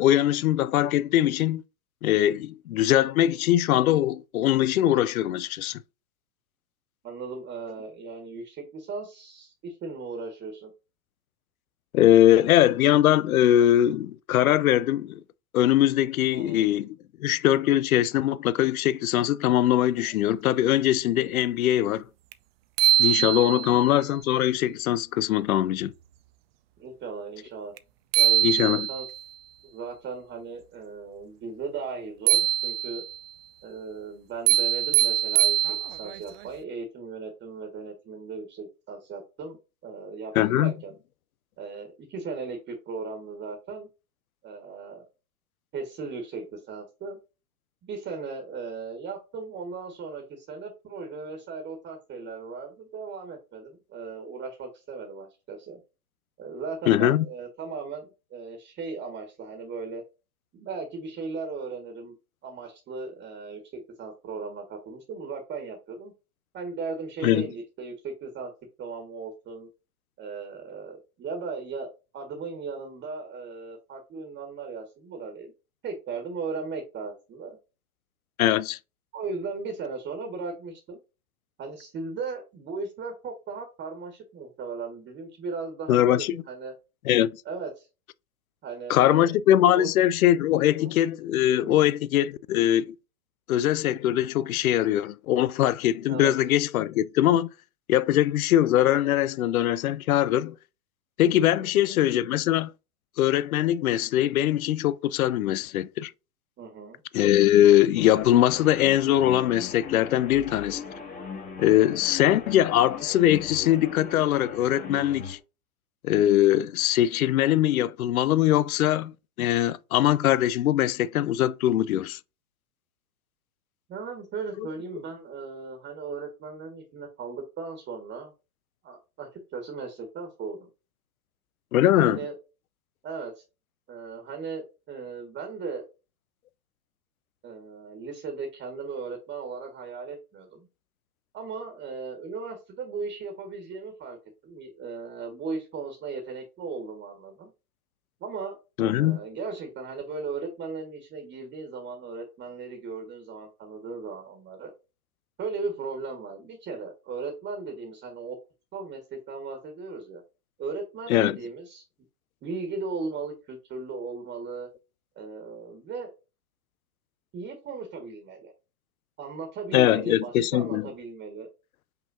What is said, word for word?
o yanlışımı da fark ettiğim için e, düzeltmek için şu anda o, onun için uğraşıyorum açıkçası. Anladım. Ee, yani yüksek lisans için mi uğraşıyorsun? Ee, evet, bir yandan e, karar verdim. Önümüzdeki e, üç dört yıl içerisinde mutlaka yüksek lisansı tamamlamayı düşünüyorum. Tabii öncesinde M B A var. İnşallah onu tamamlarsam sonra yüksek lisans kısmını tamamlayacağım. İnşallah, inşallah. Yani İnşallah. Yüksek lisans zaten hani e, bizde dahi zor. Çünkü e, ben denedim mesela yüksek lisans right, yapmayı. Right. Eğitim yönetimi ve denetiminde yüksek lisans yaptım. E, yaptırırken. E, iki senelik bir programdı zaten. E, testsiz yüksek lisanstı. Bir sene e, yaptım. Ondan sonraki sene proje vesaire o tarz şeyler vardı. Devam etmedim. E, uğraşmak istemedim açıkçası. E, zaten hı hı. Ben, e, tamamen e, şey amaçlı hani böyle belki bir şeyler öğrenirim amaçlı e, yüksek lisans programına katılmıştım. Uzaktan yapıyordum. Hani derdim şey evet. Değildi işte yüksek lisans diplomam olsun e, ya da ya adımın yanında e, farklı ünvanlar yazsın. Bu da değil. Tek derdim öğrenmekti aslında. Evet. O yüzden bir sene sonra bırakmıştım. Hani sizde bu işler çok daha karmaşık muhtemelen. Bizimki biraz daha karmaşık. Hani evet. Evet. Hani karmaşık ve maalesef şeydir o etiket e, o etiket e, özel sektörde çok işe yarıyor. Onu fark ettim. Evet. Biraz da geç fark ettim ama yapacak bir şey yok. Zararın neresinden dönersem kârdır. Peki ben bir şey söyleyeceğim. Mesela öğretmenlik mesleği benim için çok kutsal bir meslektir. Hı hı. Ee, yapılması da en zor olan mesleklerden bir tanesidir. Ee, sence artısı ve eksisini dikkate alarak öğretmenlik e, seçilmeli mi, yapılmalı mı yoksa e, aman kardeşim bu meslekten uzak dur mu diyoruz? Yani şöyle söyleyeyim ben e, hani öğretmenlerin içinde kaldıktan sonra açıkçası meslekten soğudum. Öyle mi? Yani, evet. Ee, hani e, ben de e, lisede kendimi öğretmen olarak hayal etmiyordum. Ama e, üniversitede bu işi yapabileceğimi fark ettim. E, bu iş konusunda yetenekli olduğumu anladım. Ama hı hı. E, gerçekten hani böyle öğretmenlerin içine girdiğin zaman, öğretmenleri gördüğün zaman, tanıdığın zaman onları şöyle bir problem var. Bir kere öğretmen dediğimiz hani o kutsal meslekten bahsediyoruz ya. Öğretmen evet. Dediğimiz bilgili olmalı, kültürlü olmalı e, ve iyi konuşabilmeli, anlatabilmeli, evet, evet, kesinlikle. Anlatabilmeli.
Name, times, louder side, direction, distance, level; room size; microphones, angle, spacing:
voice 1, 0.0-1.6 2.0-5.8 11.9-15.2 15.5-16.9 17.2-22.0 23.0-25.9 28.4-28.9 40.4-40.7 56.9-57.3 67.2-67.4 78.4-78.8 85.9-86.4 87.1-87.3 88.9-92.9 93.5-97.5 97.9-100.5 101.2-102.7 103.2-106.1 107.1-110.8 111.6-115.4 116.0-122.2 124.6-124.7 131.7-132.2 148.8-149.2 161.1-161.4 169.7-170.9, left 12 dB, 70° left, 0.5 m, -22 dB
voice 2, 7.0-10.7 16.3-16.7 23.5-23.9 26.8-27.7 28.1-29.1 29.6-33.0 33.6-39.6 39.8-40.9 41.6-43.9 44.4-45.0 45.7-47.2 47.8-55.8 56.4-60.0 60.5-62.2 62.4-66.1 66.5-68.5 68.8-69.7 70.2-75.5 75.8-77.6 79.1-81.0 81.6-86.7 87.4-87.9 88.6-89.4 89.7-89.9 90.7-91.0 91.6-91.9 96.1-96.3 101.6-101.9 106.6-107.0 123.9-128.3 128.8-130.7 132.0-132.3 133.0-133.4 133.9-135.8 137.4-140.7 141.3-144.2 144.4-147.5 148.2-154.7 155.4-158.4 158.7-160.2 160.6-161.8 162.4-164.7 165.1-166.1 167.3-168.5 169.2-171.5, right 4 dB, 25° right, 1.6 m, -37 dB
sound 1, 22.3-22.4 22.8-23.9 27.8-27.9 28.1-29.2 32.3-33.2 34.5-36.2, right 13 dB, 45° right, 0.5 m, -23 dB
sound 2, 108.0-115.4, left 5 dB, 20° left, 1.7 m, -39 dB
5.6 x 3.7 x 2.6 m
hypercardioid pair, 115°, 45 cm